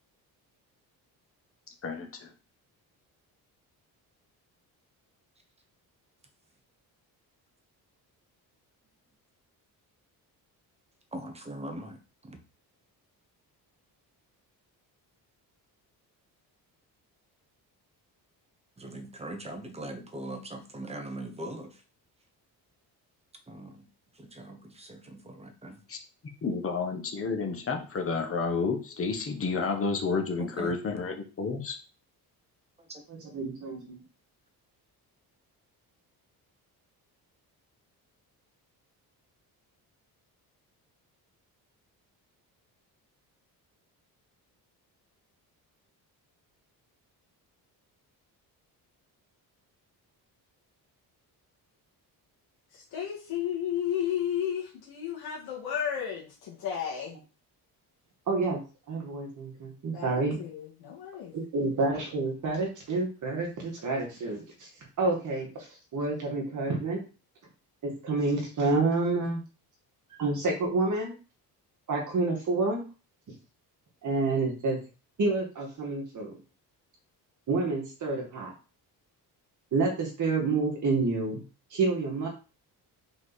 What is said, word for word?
Gratitude. On for a moment. Of encourage, I'll be glad to pull up something from Anime Bullish, uh, which I'll be searching for right now. You volunteered in chat for that, Raul. Stacy, do you have those words of encouragement ready for us? One second, one second, one second. Stacy, do you have the words today? Oh, yes, I have words in encouragement. Sorry. No worries. Gratitude, gratitude, gratitude, gratitude. Okay, words of encouragement is coming from um, Sacred Woman by Queen Afua. And it says, healers are coming through. Women stir the pot. Let the spirit move in you. Heal your mother.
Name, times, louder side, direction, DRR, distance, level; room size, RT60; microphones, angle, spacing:
voice 1, 1.8-2.3 25.9-26.0 26.4-31.8, left 4 dB, 35° left, 3 dB, 1.5 m, -30 dB
voice 2, 11.1-12.4 18.8-21.8 23.5-23.8 24.2-25.8 30.4-30.7 32.9-33.0, right 1 dB, 15° right, 6 dB, 1.1 m, -41 dB
voice 3, 33.1-34.0 58.3-58.6 58.9-60.4 61.3-64.7 65.0-67.0 67.8-69.4 70.2-71.2 71.9-72.8 74.0-74.8 75.2-76.3 77.5-78.5 79.7-81.4 81.7-82.3, right 3 dB, 50° right, -1 dB, 2.0 m, -28 dB
voice 4, 52.7-57.2 59.9-61.3, left 9 dB, 75° left, -5 dB, 2.0 m, -33 dB
5.2 x 4.6 x 4.2 m, 0.33 s
cardioid pair, 140°, 39 cm